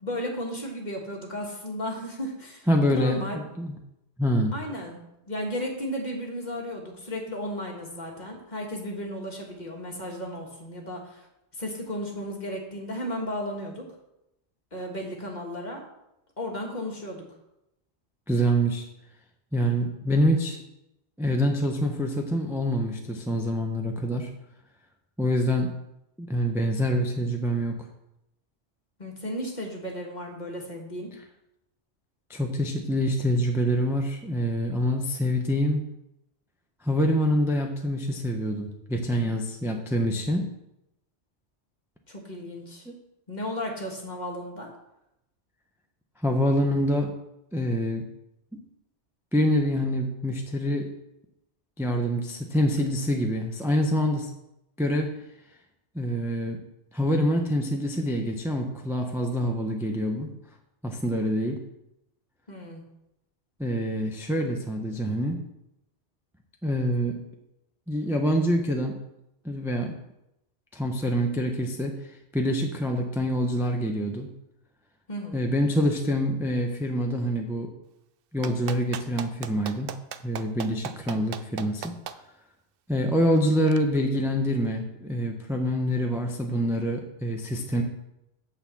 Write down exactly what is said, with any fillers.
Böyle konuşur gibi yapıyorduk aslında. Ha böyle. Normal. Ha. Aynen. Yani gerektiğinde birbirimizi arıyorduk. Sürekli online'ız zaten. Herkes birbirine ulaşabiliyor. Mesajdan olsun ya da sesli konuşmamız gerektiğinde hemen bağlanıyorduk. e, belli kanallara. Oradan konuşuyorduk. Güzelmiş. Yani benim hiç evden çalışma fırsatım olmamıştı son zamanlara kadar. O yüzden yani benzer bir tecrübem yok. Hı, Senin iş tecrübelerin var mı böyle sevdiğin? Çok çeşitli iş tecrübelerim var. Ee, ama sevdiğim havalimanında yaptığım işi seviyordum. Geçen yaz yaptığım işi. Çok ilginç. Ne olarak çalıştın havaalanında? Havaalanında e, bir nevi hani müşteri yardımcısı, temsilcisi gibi. Aynı zamanda görev e, havalimanı temsilcisi diye geçiyor ama kulağa fazla havalı geliyor bu. Aslında öyle değil. Hmm. E, şöyle sadece hani e, yabancı ülkeden veya tam söylemek gerekirse Birleşik Krallık'tan yolcular geliyordu. Hı hı. E, benim çalıştığım e, firmada hani bu yolcuları getiren firmaydı. E, Birleşik Krallık firması. E, o yolcuları bilgilendirme, e, problemleri varsa bunları e, sistem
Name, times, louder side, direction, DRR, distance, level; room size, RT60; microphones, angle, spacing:
voice 1, 0.0-3.4 4.5-5.0 5.3-11.3 11.6-13.9 14.7-15.9 16.4-17.3 29.0-31.1 42.1-42.9 43.3-44.7 62.5-62.8 75.1-75.5, equal, 40° left, 0 dB, 1.7 m, -34 dB
voice 2, 2.7-3.7 4.2-4.6 18.3-18.8 19.5-20.6 21.2-24.3 25.2-25.7 26.2-27.8 32.3-35.9 36.8-40.5 42.9-43.0 46.2-47.1 47.5-48.1 48.5-48.6 49.3-50.9 51.8-54.3 54.8-55.1 55.9-56.6 56.9-60.3 60.8-61.6 63.6-65.4 66.6-67.2 67.9-69.0 69.4-70.0 70.7-74.3 75.3-77.7 78.3-79.9 80.2-81.9 82.9-87.8, equal, 5° right, 2 dB, 0.6 m, -26 dB
Clapping, 78.4-82.2 83.7-83.8, right 9 dB, 60° right, 0.6 m, -36 dB
8.7 x 4.2 x 7.1 m, 0.86 s
omnidirectional pair, 1.2 m